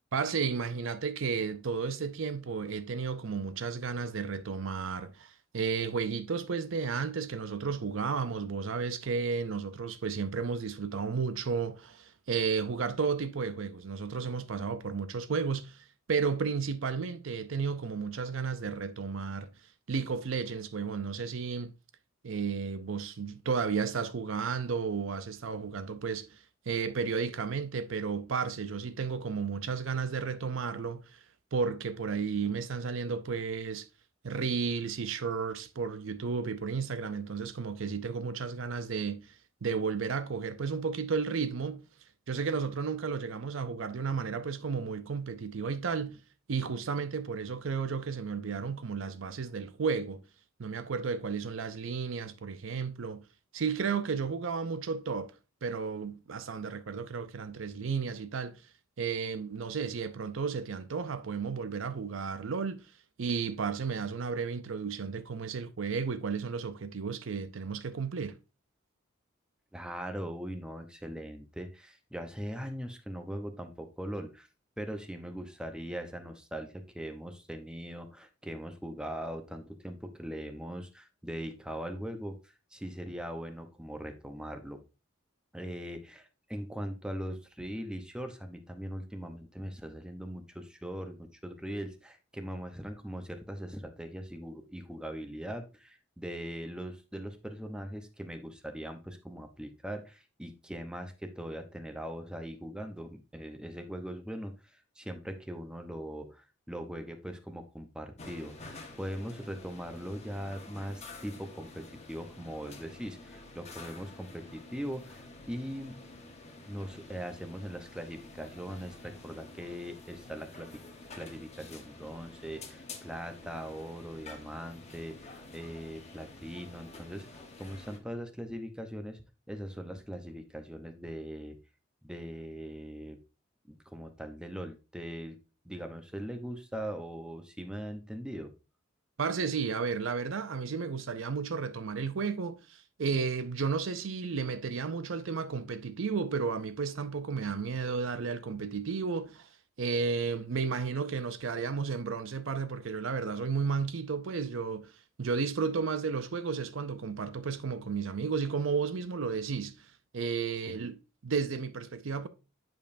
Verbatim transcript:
Parce, imagínate que todo este tiempo he tenido como muchas ganas de retomar eh, jueguitos pues de antes que nosotros jugábamos. Vos sabés que nosotros pues siempre hemos disfrutado mucho eh, jugar todo tipo de juegos. Nosotros hemos pasado por muchos juegos, pero principalmente he tenido como muchas ganas de retomar League of Legends, huevón. No sé si eh, vos todavía estás jugando o has estado jugando pues eh, periódicamente, pero parce, yo sí tengo como muchas ganas de retomarlo porque por ahí me están saliendo pues reels y shorts por YouTube y por Instagram, entonces como que sí tengo muchas ganas de, de volver a coger pues un poquito el ritmo. Yo sé que nosotros nunca lo llegamos a jugar de una manera pues como muy competitiva y tal, y justamente por eso creo yo que se me olvidaron como las bases del juego. No me acuerdo de cuáles son las líneas, por ejemplo. Sí creo que yo jugaba mucho top, pero hasta donde recuerdo creo que eran tres líneas y tal. Eh, no sé si de pronto se te antoja, podemos volver a jugar LOL y, parce, me das una breve introducción de cómo es el juego y cuáles son los objetivos que tenemos que cumplir. Claro, uy, no, excelente. Yo hace años que no juego tampoco LOL, pero sí me gustaría esa nostalgia que hemos tenido, que hemos jugado, tanto tiempo que le hemos dedicado al juego, sí sería bueno como retomarlo. Eh, en cuanto a los reels y shorts, a mí también últimamente me está saliendo muchos shorts, muchos reels que me muestran como ciertas estrategias y, ju- y jugabilidad de los, de los personajes que me gustarían pues como aplicar y qué más que te voy a tener a vos ahí jugando. Eh, ese juego es bueno siempre que uno lo, lo juegue pues como compartido. Podemos retomarlo ya más tipo competitivo como vos decís, lo cogemos competitivo y nos eh, hacemos en las clasificaciones. Recuerda que está la clasi- clasificación bronce, plata, oro, diamante, eh, platino. Entonces, como están todas las clasificaciones, esas son las clasificaciones de, de como tal de LOL. Te, dígame, ¿a usted le gusta o si me ha entendido? Parce, sí, a ver, la verdad, a mí sí me gustaría mucho retomar el juego. Eh, yo no sé si le metería mucho al tema competitivo, pero a mí pues tampoco me da miedo darle al competitivo. Eh, me imagino que nos quedaríamos en bronce, parce, porque yo la verdad soy muy manquito, pues yo, yo disfruto más de los juegos, es cuando comparto pues como con mis amigos y como vos mismo lo decís. Eh, Sí. Desde mi perspectiva,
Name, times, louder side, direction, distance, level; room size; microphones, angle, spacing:
voice 1, 0.1-19.5 19.9-21.7 22.2-31.2 31.5-33.9 34.2-39.4 39.6-41.8 42.3-46.2 46.5-50.2 50.6-53.2 53.5-55.3 55.6-58.6 59.0-62.8 63.2-68.4 139.2-149.5 149.8-154.9 155.2-159.9 160.1-161.0 161.2-162.3, right 5 dB, 70° right, 0.5 m, -33 dB
voice 2, 69.7-74.5 74.8-84.8 85.5-116.0 116.7-120.8 121.1-127.3 127.6-131.6 132.0-133.2 133.7-135.4 135.6-138.5 160.7-160.8, equal, 5° right, 0.8 m, -40 dB
sound 1, 108.2-128.0, left 2 dB, 35° left, 1.2 m, -49 dB
9.0 x 5.2 x 2.6 m
head